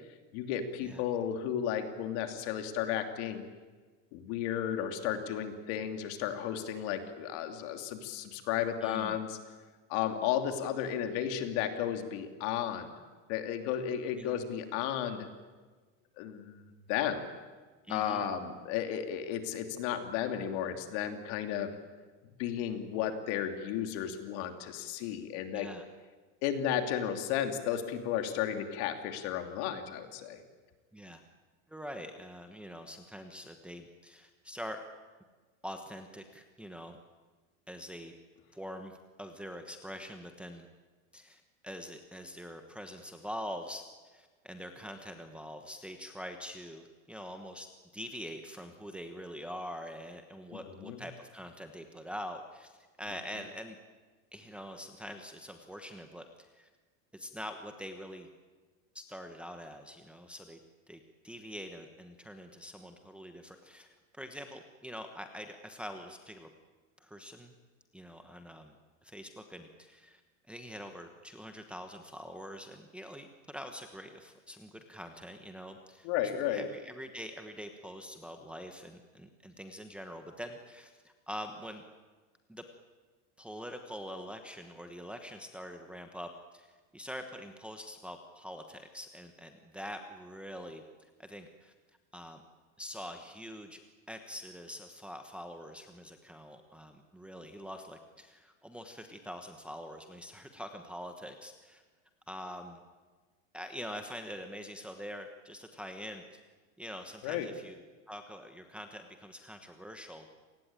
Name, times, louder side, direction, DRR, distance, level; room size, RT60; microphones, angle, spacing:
voice 1, 0.3-3.4 4.1-9.4 9.9-12.9 13.3-15.3 16.2-17.3 17.9-21.7 22.4-25.7 26.4-30.4 50.5-51.0 76.0-76.7 107.2-107.5, left 9 dB, 55° left, 6 dB, 3.0 m, -33 dB
voice 2, 8.8-9.2 14.2-14.4 17.8-18.2 25.5-25.8 30.9-31.2 31.7-34.8 35.6-37.0 37.7-38.1 38.5-40.7 41.1-43.8 44.1-47.7 47.9-53.8 54.3-56.7 57.1-58.3 58.9-60.6 60.9-66.5 67.0-67.5 67.9-68.7 69.0-70.2 70.5-76.1 76.5-81.8 82.5-82.6 83.4-86.7 86.9-91.7 92.1-92.4 92.8-93.8 94.1-101.8 102.3-102.8 103.5-106.4 106.8-107.8 108.1-110.4, equal, 5° right, 4 dB, 1.1 m, -44 dB
27.5 x 18.5 x 9.1 m, 1.4 s
supercardioid pair, 165°, 39 cm